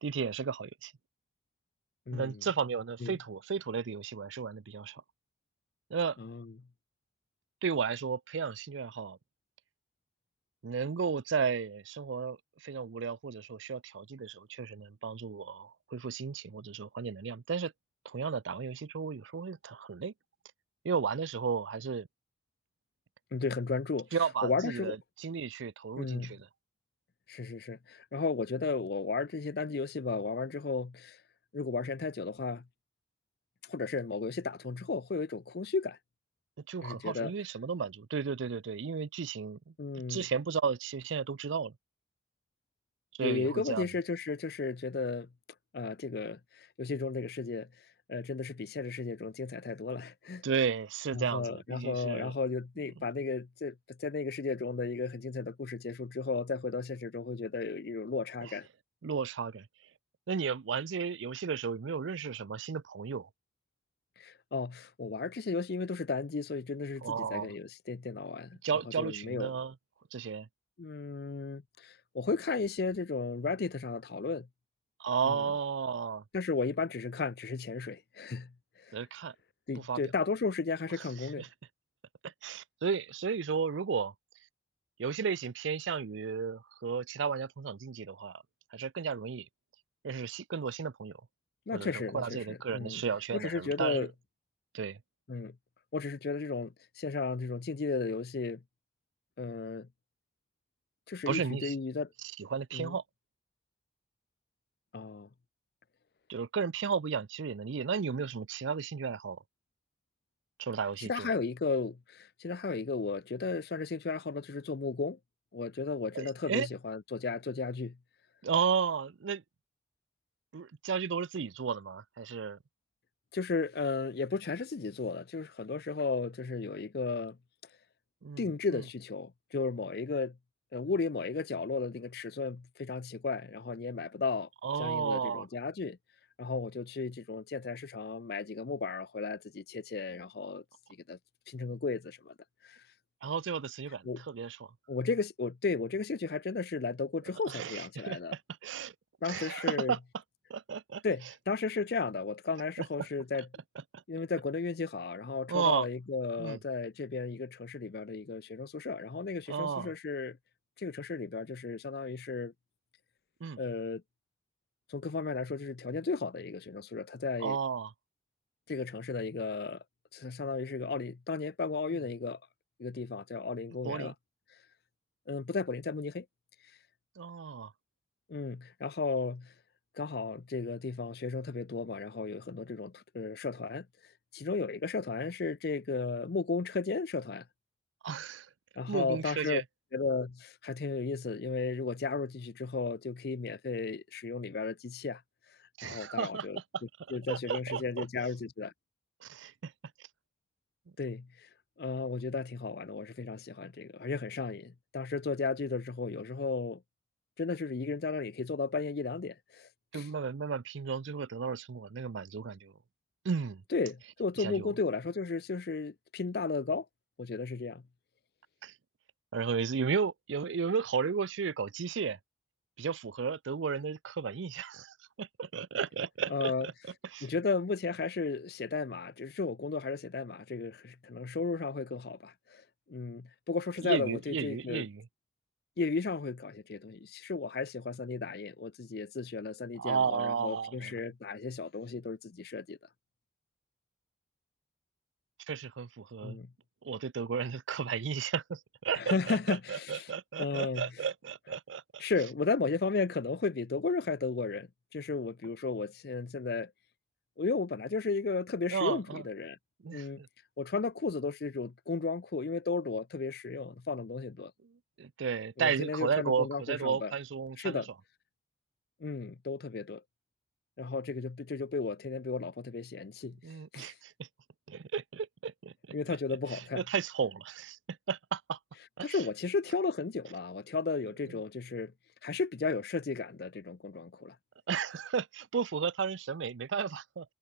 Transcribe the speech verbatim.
地铁也是个好游戏。但这嗯，方面我呢，飞嗯。图飞图类的游戏我还是玩的比较少。那嗯。对于我来说，培养兴趣爱好能够在生活非常无聊，或者说需要调剂的时候，确实能帮助我恢复心情，或者说缓解能量。但是同样的打完游戏之后，有时候会很很累，因为玩的时候还是嗯，对，很专注。需要把我玩儿的时候自己的精力去投入进去嗯。的。是是是。然后我觉得我玩儿这些单机游戏吧，玩完之后，如果玩儿时间太久的话，或者是某个游戏打通之后，会有一种空虚感。就就是很耗神，因觉得为什么都满足。对对对对对，因为剧情之嗯。前不知道的，其实现在都知道了。所以有有一个问题是，会这样的。就是就是觉得，啊，这个游戏中这个世界，呃，真的是比现实世界中精彩太多了。对，是这然后样子，毕然竟是后然后就那把那个在在那个世界中的一个很精彩的故事结束之后，再回到现实中会觉得有一种落差感。落差感。那你玩这些游戏的时候，有没有认识什么新的朋友？哦，我玩儿这些游戏因为都是单机，所以真的是自己在跟哦。游戏电电脑玩，然后交交流就没有群呢，这些？嗯，我会看一些这种 Reddit 上的讨论。嗯，哦。但是我一般只是看，只是潜水。只是看，对对，不发表。大多数时间还是看攻略。所以所以说如果游戏类型偏向于和其他玩家同场竞技的话，还是更加容易认识新更多新的朋友，或者那确实说扩大自己的那确实，个人的嗯，社交圈子，我只是觉但是得对。嗯，我只是觉得这种线上这种竞技类的游戏，嗯就是一局不是你喜对一局的喜欢的偏嗯。好。哦。就是个人偏好不一样，其实也能理解。那你有没有什么其他的兴趣爱好？除了打游戏之外。其他还有一个其实还有一个我觉得算是兴趣爱好的就是做木工。我觉得我真的特别诶？喜欢做家做家具。哦，那不是家具都是自己做的吗？还是就是，呃，也不全是自己做的，就是很多时候就是有一个定制的嗯嗯。需求。就是某一个呃，屋里某一个角落的那个尺寸非常奇怪，然后你也买不到相应的这种哦。家具，然后我就去这种建材市场买几个木板儿回来自己切切，然后自己给它拼成个柜子什么的。然后最后的成就感我特别爽。我这个兴我对，我这个兴趣还真的是来德国之后才培养起来的。当时是对，当时是这样的，我刚来时候是在因为在国内运气好，然后抽到了哦，一个嗯。在这边一个城市里边儿的一个学生宿舍。然后那个学生宿舍哦。是这个城市里边儿就是相当于是嗯。呃，从各方面来说就是条件最好的一个学生宿舍。它在哦。这个城市的一个相相当于是一个奥林当年办过奥运的一个一个地方，叫奥林公柏林。园了。嗯，不在柏林，在慕尼黑。哦。嗯，然后刚好这个地方学生特别多嘛，然后有很多这种团呃，社团。其中有一个社团是这个木工车间社团。然木后当时工车间。觉得还挺有意思，因为如果加入进去之后就可以免费使用里边儿的机器啊。然后当然我就就就在学生时间就加入进去了。对，呃，我觉得还挺好玩的，我是非常喜欢这个，而且很上瘾。当时做家具的时候，有时候真的是一个人在那里可以做到半夜一两点。就慢慢慢慢拼装，最后得到了成果，那个满足感就嗯，对，做做木工一下就对我来说就是就是拼大乐高，我觉得是这样。然后有一次有没有有有没有考虑过去搞机械？比较符合德国人的刻板印象。呃，我觉得目前还是写代码，只是我工作还是写代码，这个可可能收入上会更好吧。嗯，不过说实在的，我对业余业这个余业余。业余上会搞一些这些东西。其实我还喜欢 3D 打印，我自己也自学了 3D 建模，然后平哦。时打一些小东西都是自己设计的。确实很符合嗯。我对德国人的刻板印象。嗯。是，我在某些方面可能会比德国人还德国人。就是我比如说我现现在因为我本来就是一个特别实用主义嗯嗯。的人。嗯，我穿的裤子都是一种工装裤，因为兜儿多，特别实用，放的东西多。嗯，对，我天天就带口袋穿着工装多口袋多，裤上班。宽松，是的。穿得爽。嗯，都特别多。然后这个就被这就被我天天被我老婆特别嫌弃。嗯。因为她觉得不好那看。太丑了。但是我其实挑了很久了，我挑的有这种就是还是比较有设计感的这种工装裤了。不符合他人审美，没办法。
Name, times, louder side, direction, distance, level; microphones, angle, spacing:
voice 1, 0.0-0.9 2.1-5.0 5.9-6.2 7.6-9.2 10.6-17.7 18.0-20.1 20.8-22.1 24.1-26.5 36.7-39.7 40.1-41.7 43.2-43.9 50.4-52.3 58.4-58.5 59.0-59.7 60.3-63.3 67.0-67.5 68.6-69.7 70.1-70.5 75.0-76.2 78.9-79.3 79.8-80.0 81.4-81.5 82.2-84.1 85.0-88.4 88.7-89.5 90.0-91.2 91.7-94.1 94.7-95.0 101.3-101.7 102.4-103.0 106.3-109.4 110.6-111.3 116.1-116.7 118.4-119.4 120.5-122.6 128.2-128.8 134.6-135.5 143.2-144.7 147.5-148.2 148.6-148.9 149.2-150.0 150.5-151.0 152.8-152.9 153.9-154.0 155.5-155.9 156.4-156.6 159.5-159.9 163.4-163.6 167.4-167.9 173.8-174.1 177.2-177.7 188.0-188.5 188.9-189.6 195.8-196.5 197.3-198.0 199.2-199.7 209.9-212.7 213.2-213.6 214.4-214.7 218.6-218.7 219.3-222.2 222.8-226.5 227.1-227.3 233.8-235.0 239.8-240.9 245.5-246.4 246.8-252.0 258.7-259.2 259.8-260.3 265.0-267.8 273.4-274.1 274.7-275.7 276.5-277.8 278.1-278.6 279.0-279.2 281.3-281.4 284.7-287.3, right 6 dB, 85° right, 0.5 m, -33 dB
voice 2, 2.1-2.4 3.0-3.2 6.2-6.5 23.3-24.1 24.4-25.0 26.0-26.4 27.3-31.2 31.5-32.7 33.7-36.0 36.8-37.3 39.8-40.3 43.2-45.3 45.7-47.7 48.1-50.4 51.1-58.7 64.2-68.6 69.0-69.5 70.8-74.5 75.2-75.4 76.3-78.5 78.8-79.0 79.7-81.5 91.7-93.0 93.3-94.1 95.3-95.6 95.9-98.6 99.4-99.9 101.1-102.1 102.7-103.0 104.9-105.3 111.0-115.2 115.5-118.0 123.3-127.4 128.4-130.4 130.7-134.5 134.8-136.0 136.4-140.6 141.1-141.2 141.5-142.3 142.6-142.8 144.0-144.2 144.9-148.3 149.2-149.9 151.0-153.5 154.1-160.4 160.8-162.5 163.6-164.0 164.9-167.6 168.7-169.8 170.1-172.4 172.8-174.1 175.3-176.3 178.3-179.5 180.0-183.9 184.3-187.4 188.8-189.6 189.9-195.2 195.8-196.6 197.1-198.7 201.0-201.5 201.8-206.8 207.4-209.7 209.9-210.1 213.7-216.9 217.2-217.8 226.3-226.7 227.2-232.6 232.9-234.8 235.8-242.8 246.2-246.5 248.9-250.1 250.4-250.9 252.0-256.7 257.4-259.6 259.9-260.2 260.6-264.5 265.6-267.1 267.6-267.9 269.0-270.0 270.8-273.4 273.7-273.9 275.9-276.8 279.0-281.9 282.2-284.4, left 4 dB, 55° left, 0.5 m, -34 dB
head